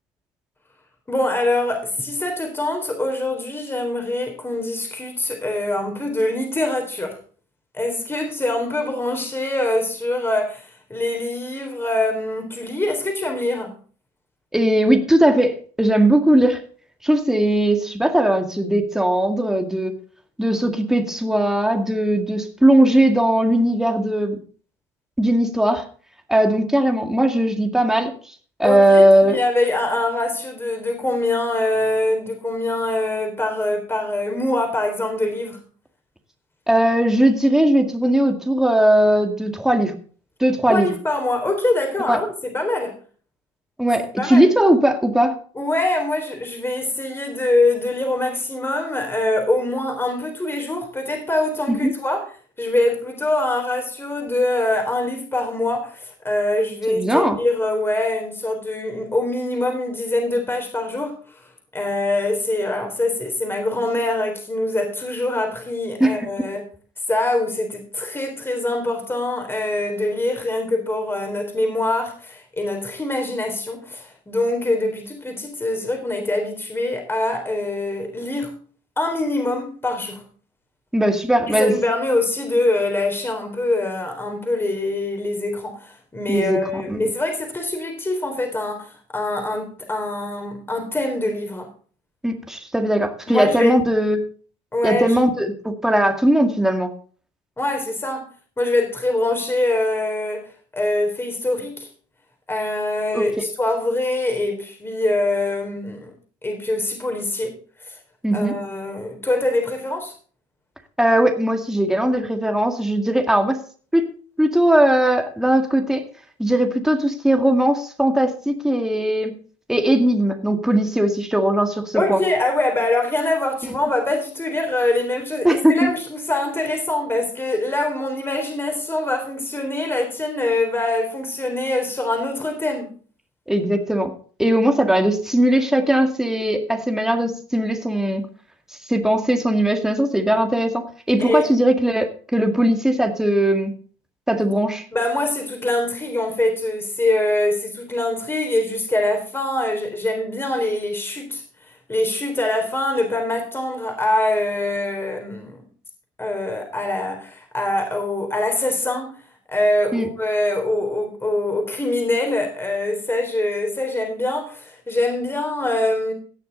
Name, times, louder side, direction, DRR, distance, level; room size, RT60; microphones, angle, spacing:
voice 1, 1.1-7.1 7.7-13.7 28.6-35.6 40.7-42.9 44.2-44.4 45.6-52.2 52.6-61.2 61.7-66.6 67.1-78.5 79.0-80.2 81.5-91.7 93.3-93.7 94.7-95.2 97.6-98.2 98.6-100.4 100.7-101.9 102.5-106.1 106.4-107.5 107.9-108.0 108.3-110.1 121.9-132.9 141.2-141.4 144.9-151.4 151.9-155.6 156.2-159.1 159.5-166.1, left 2 dB, 15° left, 3 dB, 3.8 m, -24 dB
voice 2, 14.5-16.6 17.0-20.0 20.4-24.4 25.2-25.9 26.3-28.1 28.6-29.4 36.7-39.9 40.4-40.9 42.1-42.2 43.8-45.3 51.7-51.9 56.9-57.4 66.0-66.3 80.9-81.8 86.3-87.0 92.2-94.2 94.8-96.9 103.1-103.2 108.2-108.5 111.0-113.6 113.9-114.1 114.4-116.0 116.4-119.3 119.7-122.2 125.4-125.8 133.5-134.1 134.4-138.3 138.9-143.7 144.3-144.9 159.9-160.1, right 1 dB, 5° right, 4 dB, 2.1 m, -19 dB
17.5 x 6.7 x 4.1 m, 0.42 s
supercardioid pair, 85°, 14 cm